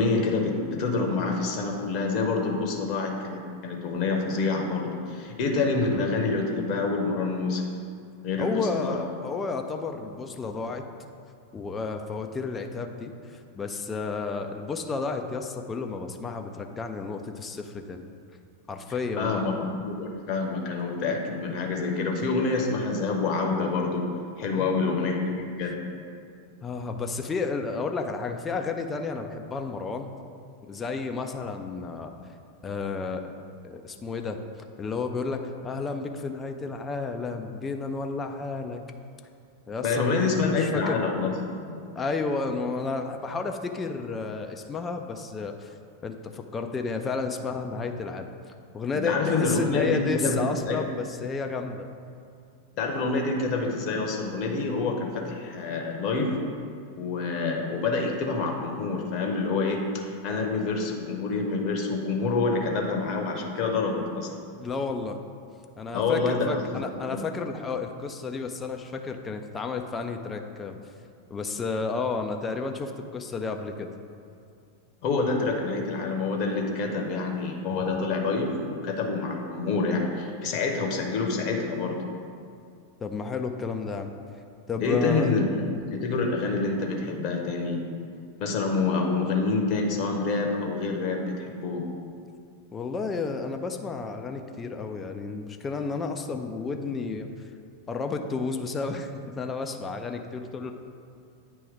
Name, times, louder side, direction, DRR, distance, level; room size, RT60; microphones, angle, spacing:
voice 1, 0.0-7.6 8.2-9.0 19.2-24.1 24.4-25.8 39.8-41.4 41.7-41.8 48.9-50.8 52.8-56.4 57.0-64.3 65.9-66.6 67.1-67.2 75.0-82.0 84.8-87.8 88.4-91.8, left 3 dB, 40° left, 1 dB, 0.8 m, -27 dB
voice 2, 8.4-10.8 11.5-18.0 18.7-19.4 24.4-25.0 26.6-30.1 30.6-32.1 32.6-33.3 33.6-34.4 34.8-38.8 39.7-41.0 42.0-45.8 46.0-48.3 48.7-51.9 64.6-65.2 65.8-70.8 71.3-73.9 83.0-84.1 84.7-85.4 92.7-97.3 97.9-99.1 99.4-100.7, left 4 dB, 20° left, 5 dB, 0.4 m, -32 dB
9.0 x 3.1 x 4.8 m, 2.3 s
figure-of-eight pair, 90°, 0 cm